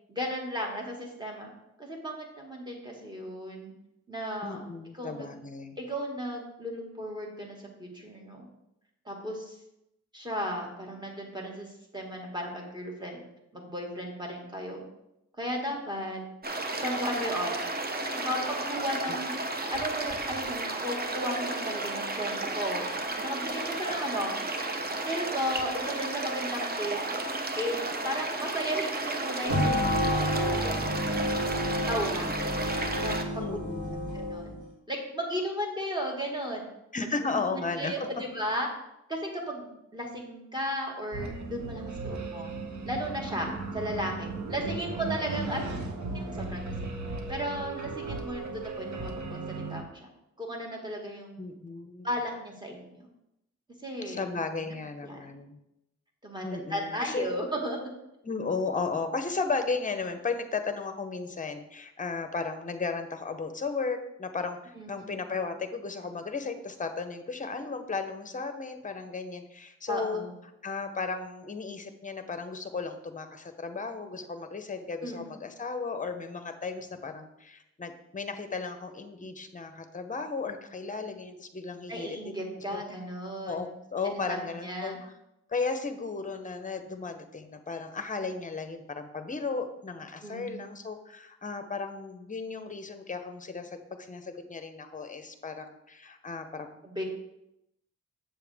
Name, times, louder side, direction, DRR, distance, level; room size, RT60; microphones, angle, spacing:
voice 1, 0.1-1.5 1.8-3.7 4.1-4.6 4.9-5.3 5.8-8.4 9.1-9.6 10.1-13.2 13.5-14.8 15.4-16.2 16.8-17.6 18.1-19.3 19.7-22.9 23.2-24.3 25.0-27.0 27.6-27.8 28.0-31.1 31.9-32.3 33.0-33.5 34.1-34.6 34.9-36.6 37.2-38.7 39.1-42.5 42.8-45.6 46.1-46.9 47.3-50.1 50.4-51.5 52.0-52.9 53.8-54.2 55.0-55.2 56.2-57.8 64.8-65.1 69.9-70.3 75.0-75.4 81.9-83.7 84.0-85.0 90.2-90.7 96.8-97.0, equal, 15° right, 0 dB, 1.9 m, -35 dB
voice 2, 4.4-5.8 19.1-19.2 33.4-34.2 36.9-37.9 51.4-52.1 54.1-55.6 56.4-57.3 58.2-70.2 70.6-82.8 83.5-85.1 85.5-93.7 94.0-96.8, left 4 dB, 25° left, 8 dB, 0.8 m, -35 dB
sound 1, 16.4-33.2, right 2 dB, 30° right, 0.9 m, -33 dB
sound 2, 29.5-34.6, equal, 90° right, 2.4 m, -30 dB
sound 3, 41.1-49.8, right 3 dB, 70° right, 1.1 m, -36 dB
7.6 x 6.8 x 3.5 m, 0.86 s
wide cardioid pair, 95°, 30 cm